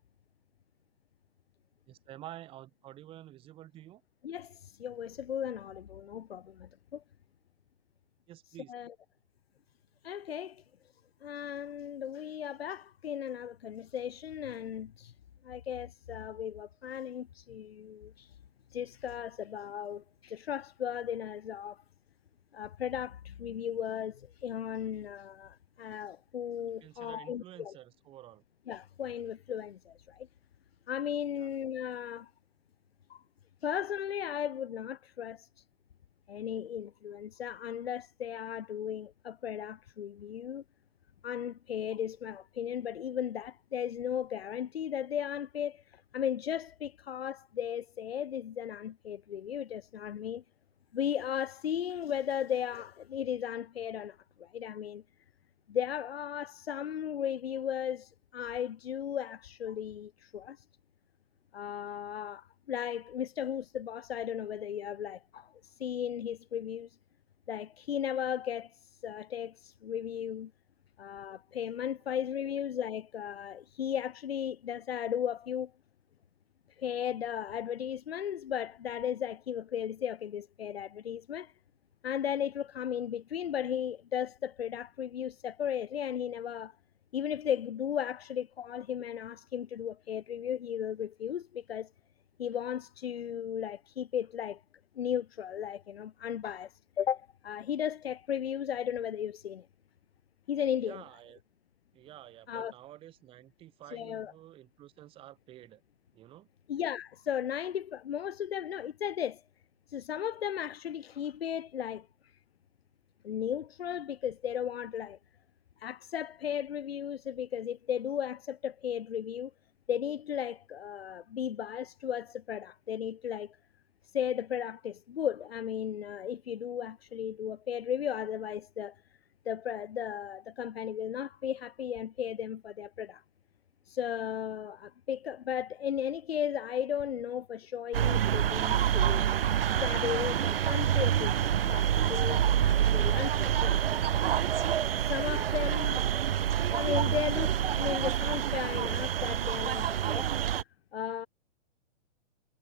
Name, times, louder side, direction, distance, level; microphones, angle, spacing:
voice 1, 1.9-4.0 8.3-8.7 26.8-28.4 31.3-31.5 100.8-101.4 101.9-105.8 106.1-106.5, right 13 dB, 15° right, 6.6 m, -50 dB
voice 2, 4.2-7.0 8.7-8.9 10.0-10.6 11.2-15.1 15.4-18.3 18.7-21.8 22.5-27.8 28.7-30.3 30.9-32.3 33.1-33.2 33.6-35.5 36.3-40.6 41.2-45.8 46.1-50.4 50.9-55.0 55.7-60.6 61.5-65.5 65.8-66.9 67.5-68.7 69.0-70.5 71.0-75.7 76.8-81.5 82.0-86.7 87.1-91.9 92.4-94.6 95.0-96.7 97.0-99.7 100.5-101.0 102.5-102.7 103.9-104.3 106.7-109.4 109.9-112.1 113.2-115.2 115.8-119.5 119.9-123.6 124.1-129.0 129.4-133.2 133.9-139.3 139.8-143.8 145.0-146.1 146.7-150.3 150.9-151.3, left 9 dB, 55° left, 7.9 m, -35 dB
sound 1, 137.9-150.6, right 10 dB, 50° right, 1.9 m, -27 dB
hypercardioid pair, 170°, 37 cm